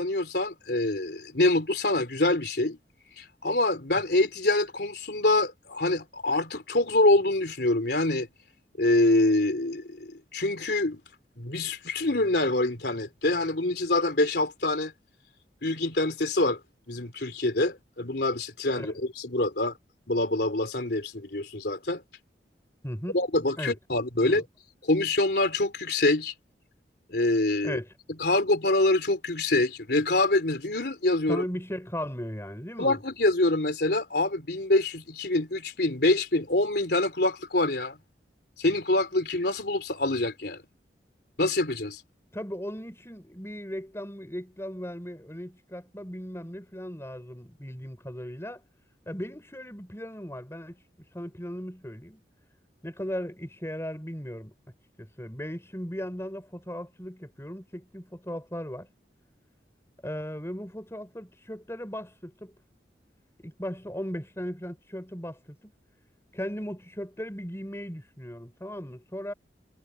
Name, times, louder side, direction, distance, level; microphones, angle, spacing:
voice 1, 0.0-2.8 3.2-8.3 8.8-11.0 11.4-14.9 15.6-16.6 16.9-19.7 20.1-22.0 23.1-24.4 24.8-26.3 27.1-27.8 28.2-31.4 32.8-38.0 38.6-40.6 41.4-42.0, left 2 dB, 65° left, 3.4 m, -25 dB
voice 2, 22.8-23.2 23.6-23.8 24.2-24.4 27.6-27.9 31.3-33.0 42.3-48.6 49.1-50.8 51.1-52.2 52.8-54.5 55.0-58.9 60.0-62.5 63.4-65.7 66.3-69.3, equal, 15° left, 6.2 m, -37 dB
head